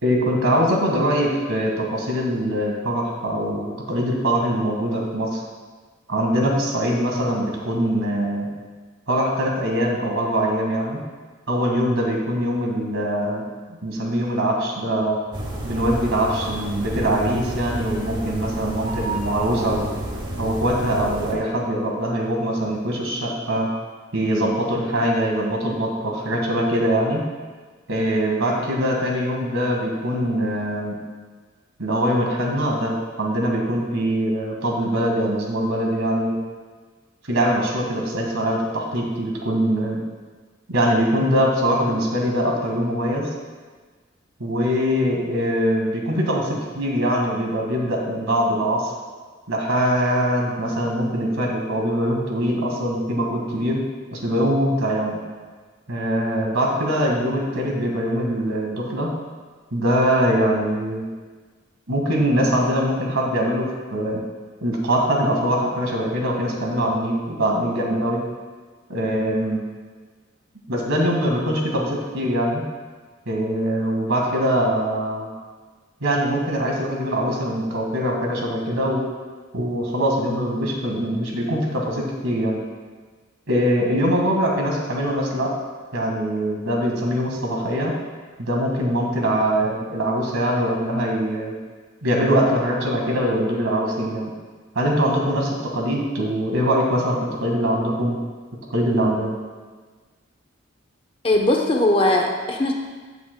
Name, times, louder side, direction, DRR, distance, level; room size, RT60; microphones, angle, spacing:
voice 1, 0.0-5.4 6.1-8.5 9.1-11.0 11.5-15.2 15.6-19.9 20.4-23.7 24.1-27.2 27.9-31.0 31.8-36.4 37.3-40.0 40.7-43.3 44.4-48.9 49.5-53.8 54.1-55.2 55.9-59.1 59.7-61.1 61.9-64.2 64.6-68.2 68.9-69.6 70.7-72.6 73.2-75.3 76.0-79.0 79.5-82.6 83.5-85.5 85.9-87.9 88.4-91.5 92.0-94.3 94.7-98.2 98.7-99.3, equal, 85° right, 0 dB, 1.7 m, -22 dB
sound 1, 15.3-21.3, right 1 dB, 20° right, 0.9 m, -30 dB
voice 2, 101.2-102.7, left 1 dB, 25° left, 1 dB, 0.7 m, -19 dB
15.5 x 5.9 x 2.2 m, 1.4 s
head